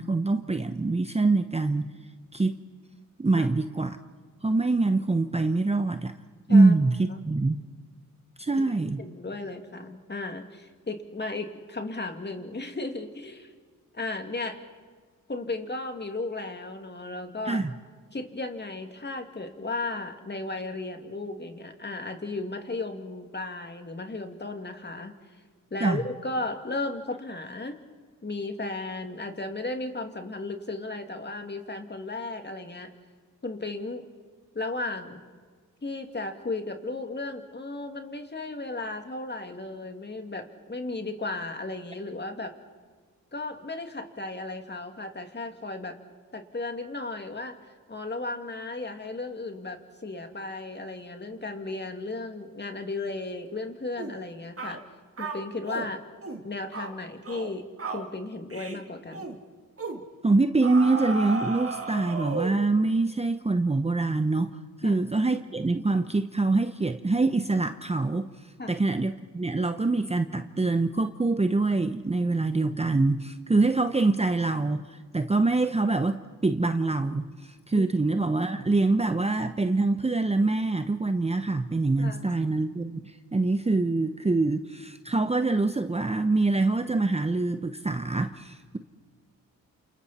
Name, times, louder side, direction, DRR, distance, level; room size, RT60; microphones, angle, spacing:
voice 1, 0.0-1.9 2.3-2.6 3.2-4.0 4.4-6.1 6.5-7.6 8.4-9.0 17.5-17.7 25.8-26.0 60.2-64.5 64.8-68.3 68.7-88.8, right 3 dB, 20° right, 9 dB, 0.8 m, -25 dB
voice 2, 9.0-13.5 13.9-14.6 15.3-17.6 18.1-25.1 25.7-27.8 28.2-32.9 33.4-34.0 34.5-35.2 35.8-42.5 43.3-46.0 46.3-47.5 47.9-54.8 55.2-56.0 56.4-59.2 64.8-65.0 68.6-68.8 77.7-77.9 82.0-82.4, left 2 dB, 30° left, 5 dB, 2.5 m, -35 dB
sound 1, 54.0-54.2 54.6-54.8 55.2-55.9 56.2-56.4 56.7-56.9 57.2-57.5 57.8-58.1 58.5-58.8 59.1-59.4 59.8-60.0 60.6-62.7, right 3 dB, 40° right, 2.3 m, -34 dB
28.5 x 28.0 x 4.3 m, 1.5 s
cardioid pair, 65°, 34 cm